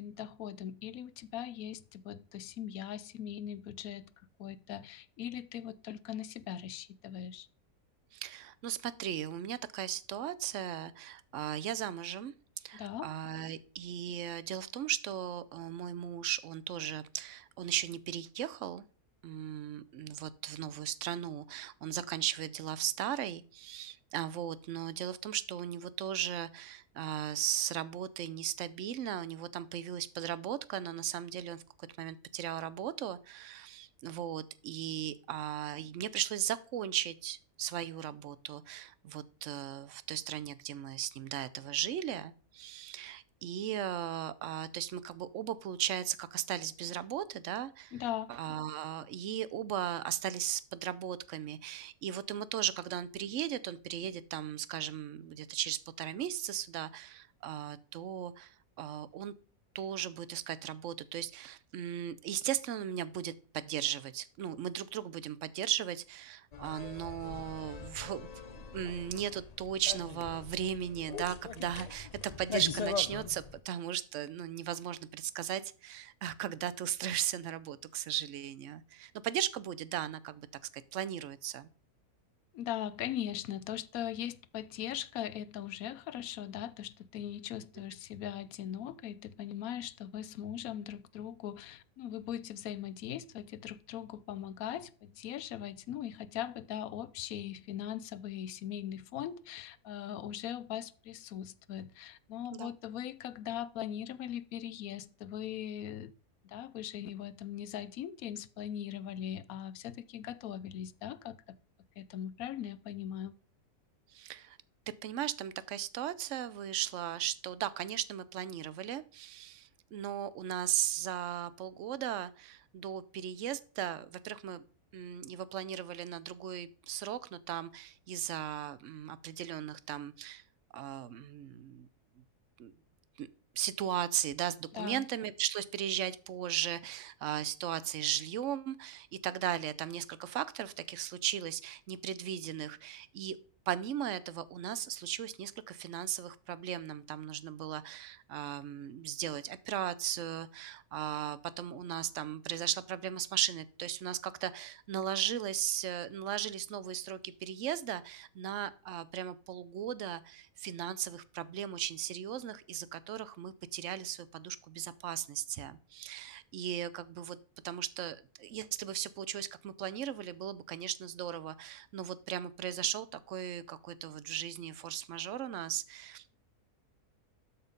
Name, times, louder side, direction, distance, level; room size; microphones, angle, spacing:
voice 1, 0.0-4.1 4.4-7.5 12.7-13.1 47.9-48.3 82.5-106.1 106.4-111.6 112.0-113.3 134.7-135.0, left 11 dB, 75° left, 1.0 m, -40 dB
voice 2, 8.1-18.9 19.2-48.0 48.3-59.3 59.7-80.5 80.9-81.7 102.5-102.7 114.1-114.6 115.0-124.6 124.9-130.4 130.7-131.9 132.6-132.7 133.2-133.3 133.5-143.4 143.7-167.4 167.6-176.4, right 11 dB, 65° right, 0.9 m, -37 dB
sound 1, 66.5-73.6, left 6 dB, 55° left, 0.4 m, -41 dB
12.5 x 4.3 x 5.2 m
omnidirectional pair, 1.6 m